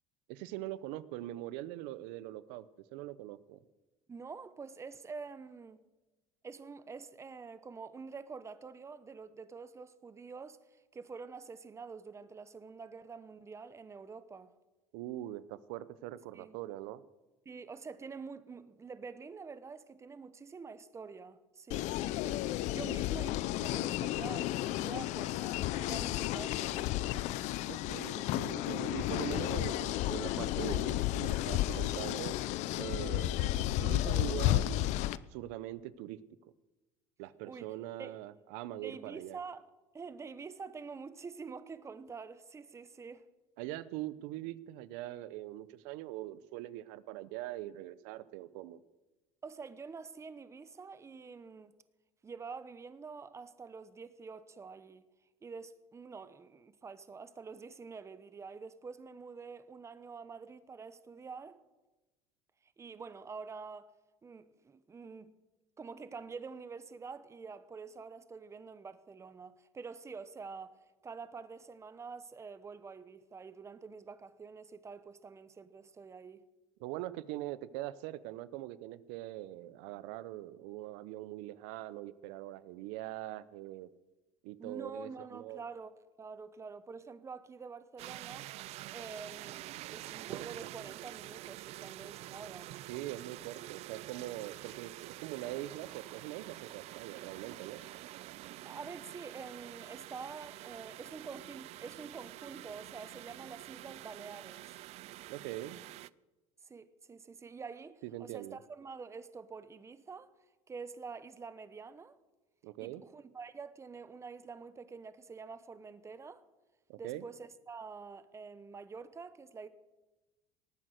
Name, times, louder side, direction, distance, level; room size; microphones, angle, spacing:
voice 1, 0.3-3.6 14.9-17.0 27.7-32.4 32.7-36.2 37.2-39.4 43.6-48.8 76.8-83.9 84.4-85.6 92.9-97.8 105.3-105.8 108.0-108.6 112.6-113.0 116.9-117.3, right 15 dB, 80° right, 0.8 m, -42 dB
voice 2, 4.1-5.8 6.4-10.6 10.9-14.5 16.3-16.6 17.4-26.8 37.4-38.2 38.8-39.7 39.9-43.2 49.4-51.7 52.2-55.0 55.4-61.6 62.6-63.9 64.2-65.4 65.8-70.8 71.0-76.5 84.6-88.5 88.9-92.7 98.6-104.6 106.6-110.3 110.7-112.2 112.8-116.4 117.0-119.7, right 5 dB, 20° right, 0.9 m, -47 dB
sound 1, 21.7-35.2, left 15 dB, 65° left, 0.5 m, -32 dB
sound 2, 88.0-106.1, right 16 dB, 55° right, 0.4 m, -47 dB
19.0 x 9.2 x 6.5 m
supercardioid pair, 110°, 13 cm